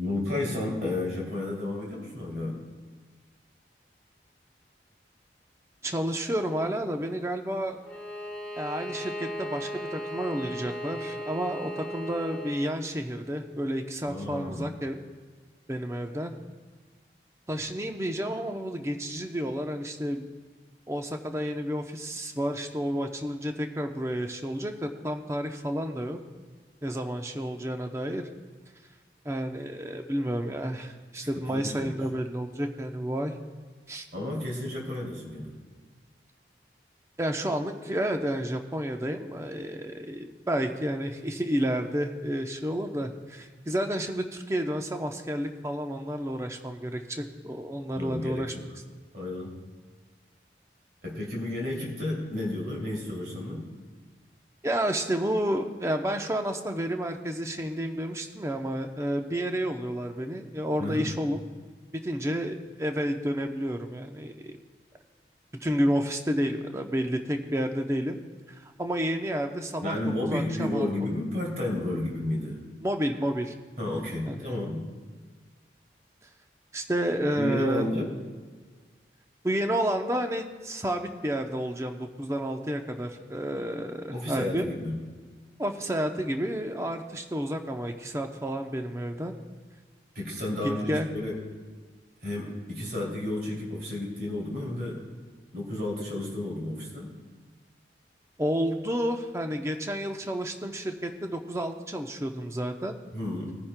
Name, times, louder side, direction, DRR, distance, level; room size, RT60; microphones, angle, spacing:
voice 1, 0.0-2.6 14.0-14.7 31.1-32.0 34.1-35.5 47.9-48.6 49.1-49.5 51.0-53.7 60.8-61.1 69.8-72.6 73.8-74.9 77.3-78.1 84.1-85.0 90.1-91.4 92.2-95.0 95.5-97.1 103.1-103.5, left 1 dB, 55° right, -2 dB, 2.7 m, -32 dB
voice 2, 5.8-7.8 8.6-15.0 15.7-16.3 17.5-20.3 20.9-26.2 26.8-28.2 29.2-33.3 33.9-34.1 37.2-48.5 54.6-61.4 61.9-64.5 65.6-68.2 68.5-70.9 72.8-73.5 74.3-74.5 76.7-77.9 79.4-84.7 85.6-89.4 90.9-91.1 98.4-103.0, equal, 15° right, 5 dB, 0.6 m, -30 dB
Bowed string instrument, 7.8-12.8, equal, 5° left, 0.9 m, -37 dB
20.5 x 10.0 x 2.2 m, 1.5 s
head